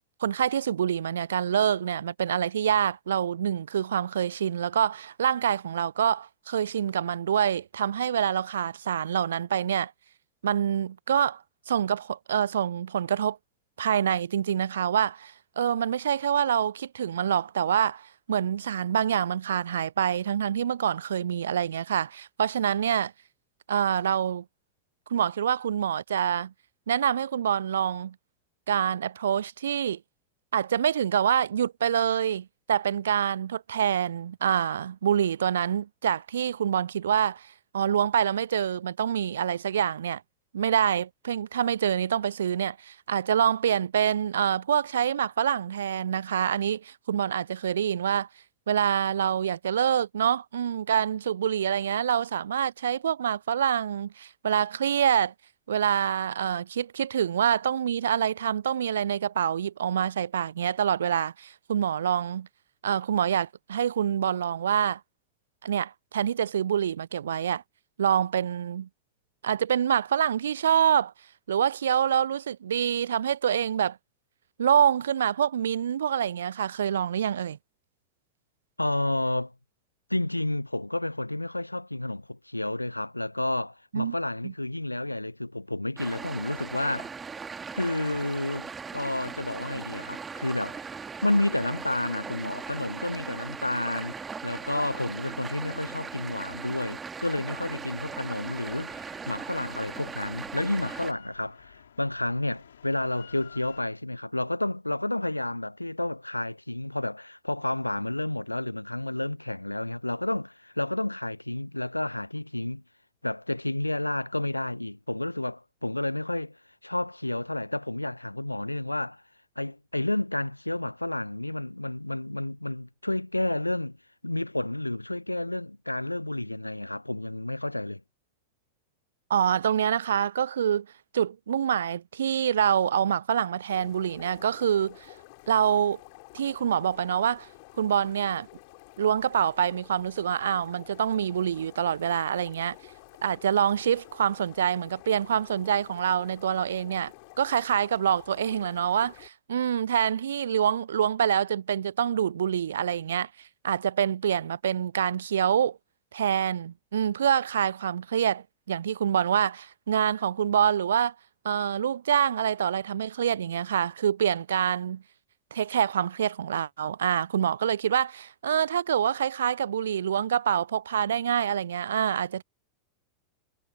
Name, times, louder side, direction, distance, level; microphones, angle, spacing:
voice 1, 0.2-9.9 10.4-11.4 11.7-13.4 13.8-23.1 23.7-24.4 25.1-26.5 26.9-28.1 28.7-30.0 30.5-40.2 40.5-48.3 48.7-55.3 55.7-62.5 62.8-65.0 65.6-67.6 68.0-68.9 69.4-71.1 71.5-74.0 74.6-77.6 83.9-84.1 84.4-84.5 129.3-130.9 131.1-135.1 135.5-136.0 136.3-137.5 137.8-138.5 139.0-142.8 143.2-147.1 147.4-153.3 153.6-155.8 156.1-161.1 161.4-165.0 165.5-172.4, right 9 dB, 65° right, 0.5 m, -26 dB
voice 2, 78.8-79.5 80.1-87.1 87.7-88.7 88.9-90.9 91.2-94.2 94.4-112.8 113.2-116.6 116.8-119.2 119.6-124.0 124.2-128.0, left 1 dB, 85° left, 0.5 m, -30 dB
sound 1, 86.0-101.1, right 5 dB, 15° right, 2.1 m, -39 dB
Drill, 98.6-103.8, left 8 dB, 65° left, 3.4 m, -52 dB
sound 2, 133.7-149.3, left 26 dB, 50° left, 4.6 m, -51 dB
figure-of-eight pair, 90°, 0 cm